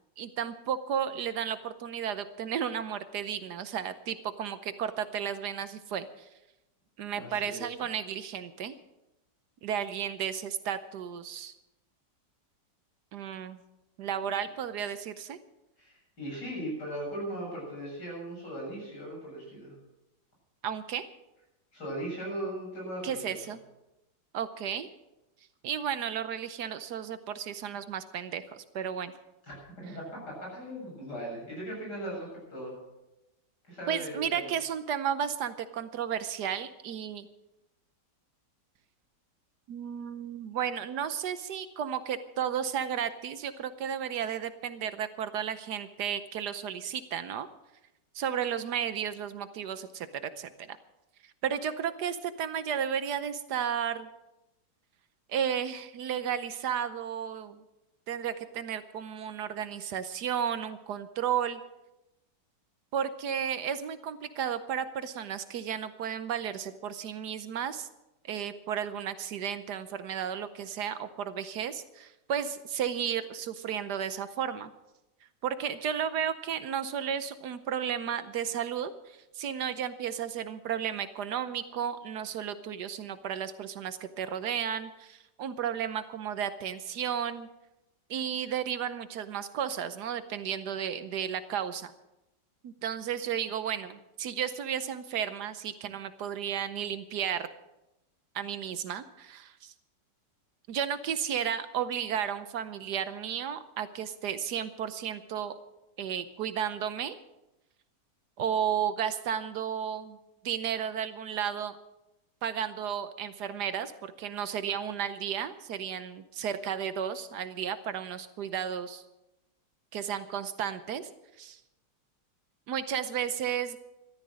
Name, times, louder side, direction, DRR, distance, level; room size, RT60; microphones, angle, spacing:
voice 1, 0.2-6.3 7.0-8.7 9.6-11.5 13.1-13.6 14.0-15.4 20.6-21.1 23.0-23.6 24.3-24.9 25.6-29.1 33.9-37.3 39.7-47.5 48.1-50.8 51.4-54.1 55.3-57.6 58.1-61.6 62.9-67.9 68.2-74.7 75.4-87.5 88.1-91.9 92.6-97.5 98.3-99.7 100.7-105.6 106.0-107.2 108.4-110.2 110.4-111.8 112.4-119.0 119.9-121.1 121.4-121.6 122.7-123.8, right 8 dB, 70° right, 12 dB, 1.3 m, -33 dB
voice 2, 7.1-7.7 15.8-19.7 21.7-23.3 29.5-30.0 30.4-32.8 33.6-34.5, right 1 dB, 70° left, -3 dB, 8.0 m, -38 dB
14.0 x 12.5 x 6.3 m, 0.94 s
omnidirectional pair, 1.9 m